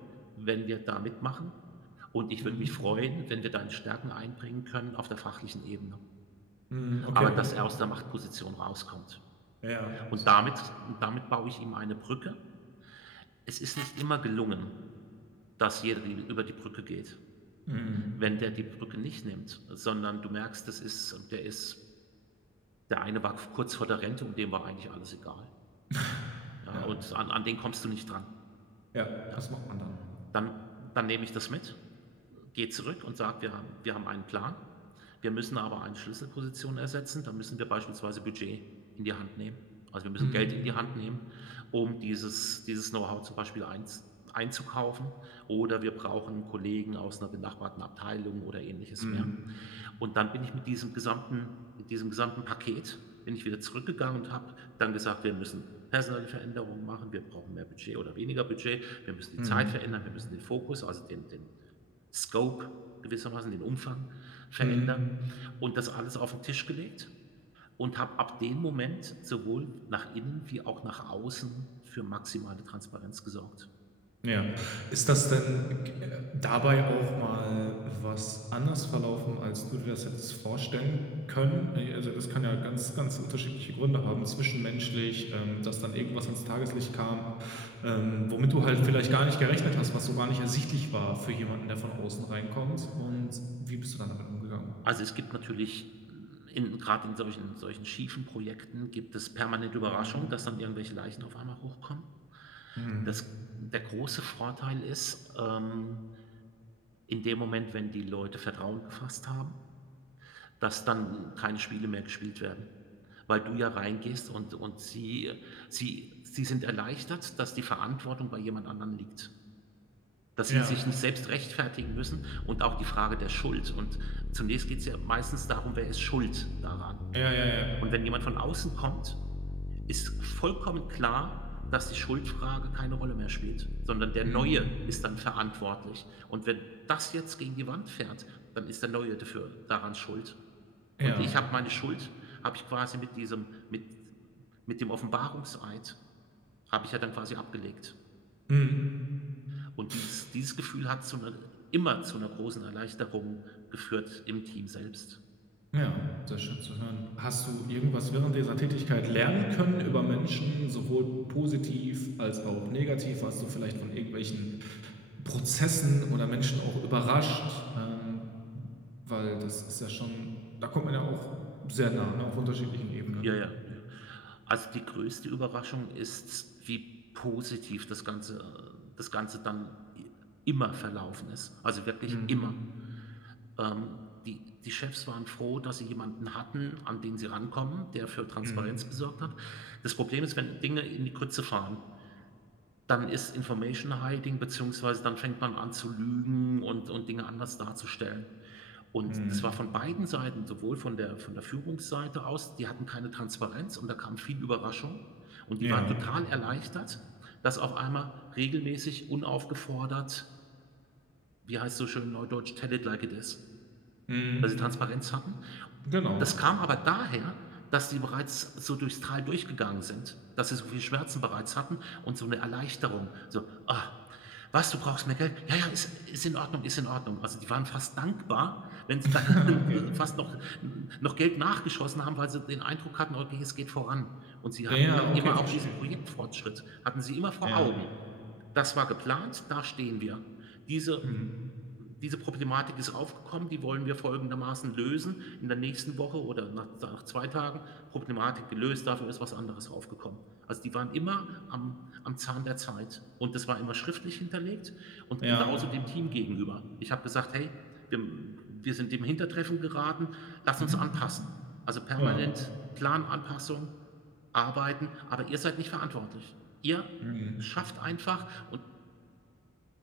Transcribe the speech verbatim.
wenn wir da mitmachen. Und ich würde mich Mhm. freuen, wenn wir dann Stärken einbringen können auf der fachlichen Ebene. Mhm, Aber okay. dass er aus der Machtposition rauskommt. Ja. Und damit damit baue ich ihm eine Brücke. Es ist nicht immer gelungen, dass jeder die über die Brücke geht. Mhm. Wenn der die Brücke nicht nimmt, sondern du merkst, das ist der ist der eine war kurz vor der Rente und dem war eigentlich alles egal. Ja, Ja. und an an den kommst du nicht dran. Ja, Ja. was macht man dann? Dann dann nehme ich das mit, gehe zurück und sage: „Wir haben wir haben einen Plan. Wir müssen aber eine Schlüsselposition ersetzen. Da müssen wir beispielsweise Budget in die Hand nehmen. Also, wir müssen Geld in die Mhm. Hand nehmen, um dieses dieses Know-how zum Beispiel einz einzukaufen, oder wir brauchen Kollegen aus einer benachbarten Abteilung oder Ähnliches mehr.“ Mhm. Und dann bin ich mit diesem gesamten mit diesem gesamten Paket bin ich wieder zurückgegangen und habe dann gesagt: „Wir müssen personelle Veränderungen machen, wir brauchen mehr Budget oder weniger Budget, wir müssen die Zeit Mhm. verändern, wir müssen den Fokus, also den den Scope gewissermaßen, den Umfang verändern“, Mhm. und das alles auf den Tisch gelegt und habe ab dem Moment sowohl nach innen wie auch nach außen für maximale Transparenz gesorgt. Ja. Ist das denn g äh, dabei auch mal was anders verlaufen, als du dir das hättest vorstellen können? Äh, also, das kann ja ganz, ganz unterschiedliche Gründe haben, zwischenmenschlich, ähm, dass dann irgendwas ans Tageslicht kam, ähm, womit du halt vielleicht gar nicht gerechnet hast, was so gar nicht ersichtlich war für jemanden, der von außen reinkommt. Und wie bist du dann damit umgegangen? Also, es gibt natürlich in grad in solchen solchen schiefen Projekten gibt es permanent Überraschungen, dass dann irgendwelche Leichen auf einmal hochkommen. Das Mhm. Der große Vorteil ist, ähm, in dem Moment, wenn die Leute Vertrauen gefasst haben, dass dann keine Spiele mehr gespielt werden, weil du ja reingehst und und sie sie sie sind erleichtert, dass die Verantwortung bei jemand anderem liegt. Dass sie sich Ja. nicht selbst rechtfertigen müssen, und auch die Frage der Schuld. Und zunächst geht es ja meistens darum, wer ist schuld daran. Ja, ja, Und ja. wenn jemand von außen kommt, ist vollkommen klar, dass die Schuldfrage keine Rolle mehr spielt, sondern der Neue Mhm. ist dann verantwortlich. Und wenn das jetzt gegen die Wand fährt, dann ist der Neue dafür daran schuld. Und ich habe Ja. meine Schuld habe ich quasi mit diesem mit mit dem Offenbarungseid habe ich ja dann quasi abgelegt. Mhm. Und dieses dieses Gefühl hat zu 'ner immer zu 'ner großen Erleichterung geführt im Team selbst. Ja, sehr schön zu hören. Hast du irgendwas während dieser Tätigkeit lernen können über Menschen, sowohl positiv als auch negativ? Warst du vielleicht von irgendwelchen Prozessen oder Menschen auch überrascht? Ähm, weil das ist ja schon, da kommt man ja auch sehr nah, ne, auf unterschiedlichen Ja, ja, ja. Ebenen. Also, die größte Überraschung ist, wie positiv das Ganze das Ganze dann i immer verlaufen ist. Also, wirklich immer. Mhm. Ähm, die die Chefs waren froh, dass sie jemanden hatten, an den sie rankommen, der für Transparenz Mhm. gesorgt hat. Das Problem ist, wenn Dinge in die Grütze fahren, dann ist Information Hiding, beziehungsweise dann fängt man an zu lügen und und Dinge anders darzustellen. Und das war von Mhm. beiden Seiten, sowohl von der von der Führungsseite aus, die hatten keine Transparenz und da kam viel Überraschung. Und die waren total Ja. erleichtert, dass auf einmal regelmäßig unaufgefordert, wie heißt so schön neudeutsch, tell it like it is, dass sie Mhm. Transparenz hatten. Das Genau. kam aber daher, dass sie bereits so durchs Tal durchgegangen sind, dass sie so viel Schmerzen bereits hatten und so 'ne Erleichterung, so: „Ah, was, du brauchst mehr Geld? Ja, ja, ist ist in Ordnung, ist in Ordnung.“ Also, die waren fast dankbar, wenn sie dann Okay. fast noch noch Geld nachgeschossen haben, weil sie den Eindruck hatten: „Okay, es geht voran.“ Und sie hatten dann Ja, okay, immer auch diesen verstehe. Projektfortschritt hatten sie immer vor Augen. Ja. Das war geplant, da stehen wir. Diese Mhm. diese Problematik ist aufgekommen, die wollen wir folgendermaßen lösen in der nächsten Woche oder nach nach zwei Tagen. Problematik gelöst, dafür ist was anderes aufgekommen. Also, die waren immer am am Zahn der Zeit und das war immer schriftlich hinterlegt und genauso dem Ja. Team gegenüber. Ich habe gesagt: „Hey, wir wir sind dem Hintertreffen geraten, lass uns Mhm. anpassen.“ Also, permanent Ja. Plananpassung, arbeiten, aber ihr seid nicht verantwortlich. Ihr Mhm. schafft einfach und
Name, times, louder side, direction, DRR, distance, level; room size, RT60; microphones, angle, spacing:
voice 1, 0.3-1.5 2.0-6.0 6.9-9.2 9.9-12.4 12.8-14.7 15.6-17.2 18.1-21.8 22.9-25.5 26.6-28.3 29.3-29.4 30.3-31.8 32.3-34.6 35.0-38.6 39.0-39.6 39.9-51.5 51.9-53.0 53.3-55.6 55.9-61.5 62.1-62.7 63.0-67.1 67.6-73.5 94.8-102.0 102.3-103.3 103.6-106.0 107.1-109.5 110.2-112.7 113.3-116.1 116.3-119.3 120.4-127.0 127.8-129.1 129.9-131.3 131.7-140.3 141.0-143.8 144.7-145.9 146.7-147.9 149.5-155.2 173.2-176.9 177.1-180.1 180.5-182.6 182.9-191.8 192.9-205.0 205.3-210.3 211.4-213.4 214.4-215.7 216.2-237.9 238.6-241.1 241.8-250.2 250.5-251.7 252.0-257.5 257.9-261.3 261.6-262.5 262.8-263.7 264.3-266.3 266.6-266.9 267.4-268.6, right 5 dB, 90° right, 15 dB, 0.5 m, -34 dB
voice 2, 6.7-7.4 9.6-10.3 17.7-18.1 25.9-26.2 26.7-26.9 28.9-29.1 29.4-29.9 40.2-40.5 49.0-49.3 59.4-59.6 64.6-64.9 74.2-81.0 81.3-93.3 93.6-94.7 99.9-100.2 102.8-103.1 120.5-120.8 127.1-127.7 134.2-134.5 141.0-141.3 148.5-148.8 149.9-150.1 155.7-164.9 165.2-168.2 168.5-168.7 169.1-170.3 170.6-171.3 171.6-173.3 182.1-182.3 188.4-188.7 199.1-199.4 205.6-205.9 214.1-214.4 215.8-216.2 229.0-229.8 234.7-235.8 237.4-237.7 241.0-241.3 255.2-255.5 260.6-260.8 262.0-262.2 267.0-267.4, right 2 dB, 60° right, 6 dB, 1.3 m, -30 dB
Juno Bass, 121.8-135.1, left 2 dB, 25° left, 0.4 m, -36 dB
23.5 x 9.1 x 5.6 m, 2.5 s
head